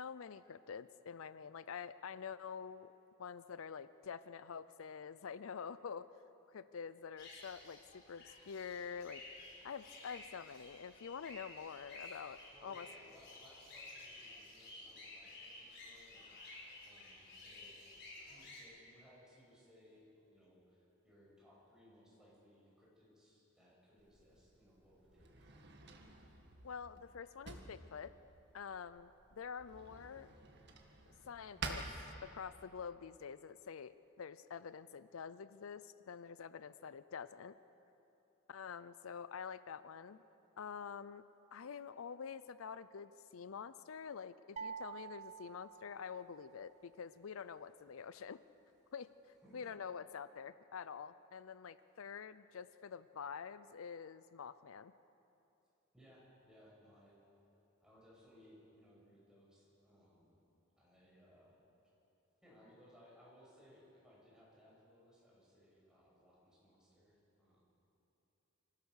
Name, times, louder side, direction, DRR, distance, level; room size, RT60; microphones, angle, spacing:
voice 1, 0.0-2.9 3.2-6.1 6.5-9.2 9.6-12.9 26.6-28.2 28.5-30.3 31.3-31.9 32.2-37.5 38.5-40.2 40.6-41.2 41.5-48.4 48.9-49.1 49.5-54.9, left 6 dB, 85° left, 15 dB, 0.5 m, -47 dB
sound 1, 7.2-18.6, left 2 dB, 55° left, 5.5 m, -54 dB
voice 2, 12.5-16.3 16.8-17.9 18.1-25.6 49.4-49.7 55.9-57.2 57.8-60.4 60.8-61.6 62.4-67.6, equal, 5° right, -6 dB, 6.9 m, -64 dB
Drawer open or close, 24.0-32.7, right 3 dB, 55° right, 1.9 m, -51 dB
sound 2, 44.6-46.7, right 6 dB, 35° right, 0.5 m, -49 dB
26.0 x 16.5 x 6.5 m, 2.9 s
head